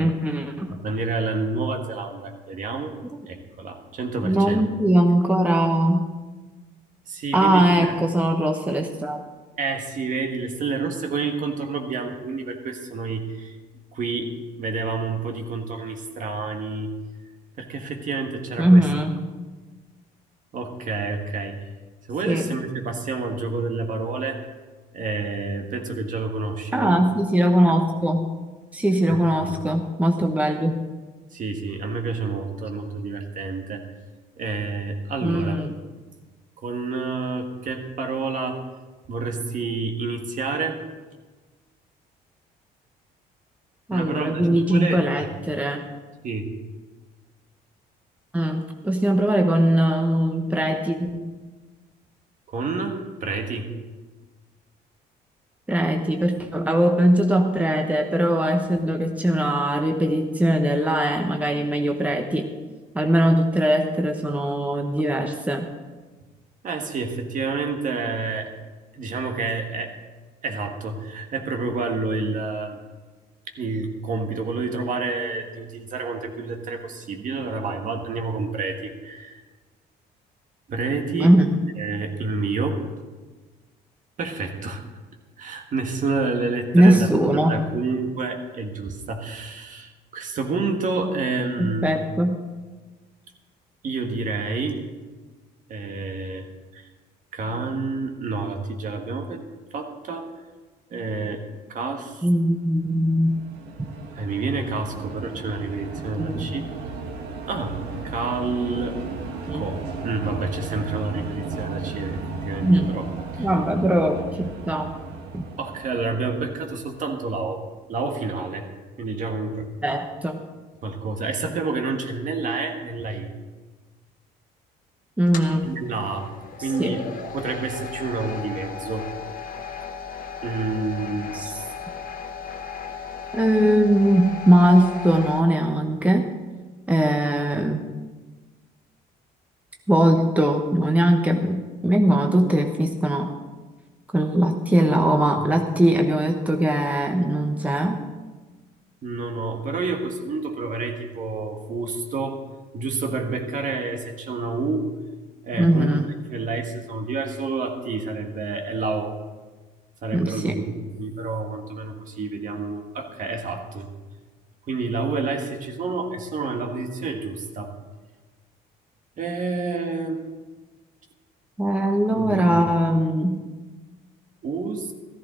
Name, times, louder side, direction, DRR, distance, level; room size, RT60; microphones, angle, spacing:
voice 1, 0.0-0.8 4.2-6.1 7.3-9.2 18.6-19.3 22.3-22.5 26.7-28.4 28.7-30.9 35.2-35.7 43.9-45.8 48.3-51.4 55.7-62.5 62.9-65.7 81.2-81.6 86.7-87.6 91.6-92.4 102.2-103.4 106.2-106.7 109.5-109.6 112.6-113.0 113.4-114.9 115.3-115.4 119.8-120.4 125.2-125.7 126.8-127.0 131.3-131.5 133.3-136.3 136.9-137.9 139.9-143.3 144.1-148.0 155.6-156.1 160.1-160.6 171.6-173.4, right 1 dB, 10° right, 3 dB, 1.0 m, -20 dB
voice 2, 0.8-3.0 3.3-4.6 7.1-8.0 9.6-13.5 13.9-16.9 17.6-18.8 20.5-21.6 22.1-24.4 24.9-27.0 29.1-29.5 31.3-33.8 34.4-35.6 36.6-38.6 39.1-40.8 43.9-45.3 46.2-46.5 52.5-53.7 66.6-68.5 68.9-69.9 70.4-72.8 73.6-79.4 80.7-81.3 81.8-82.8 84.2-84.8 85.4-87.1 87.5-92.0 93.8-94.8 95.7-96.9 97.3-99.4 99.7-100.3 100.9-101.4 101.7-102.3 104.1-106.6 107.4-107.8 108.0-109.0 109.5-112.2 112.4-113.0 113.3-113.5 115.6-117.6 117.9-118.7 119.0-119.7 120.8-123.3 125.6-126.3 126.6-127.1 127.3-129.1 130.4-131.4 145.3-145.4 149.0-152.4 152.7-154.9 155.4-155.9 156.3-159.1 160.0-163.9 164.7-167.7 169.2-170.2 172.1-172.5 174.4-174.9, right 3 dB, 50° right, 4 dB, 1.6 m, -29 dB
sound 1, 102.8-117.3, right 4 dB, 75° right, 1.6 m, -35 dB
sound 2, 125.3-135.4, left 6 dB, 55° left, 1.4 m, -36 dB
14.0 x 14.0 x 3.8 m, 1.3 s
cardioid pair, 110°, 17 cm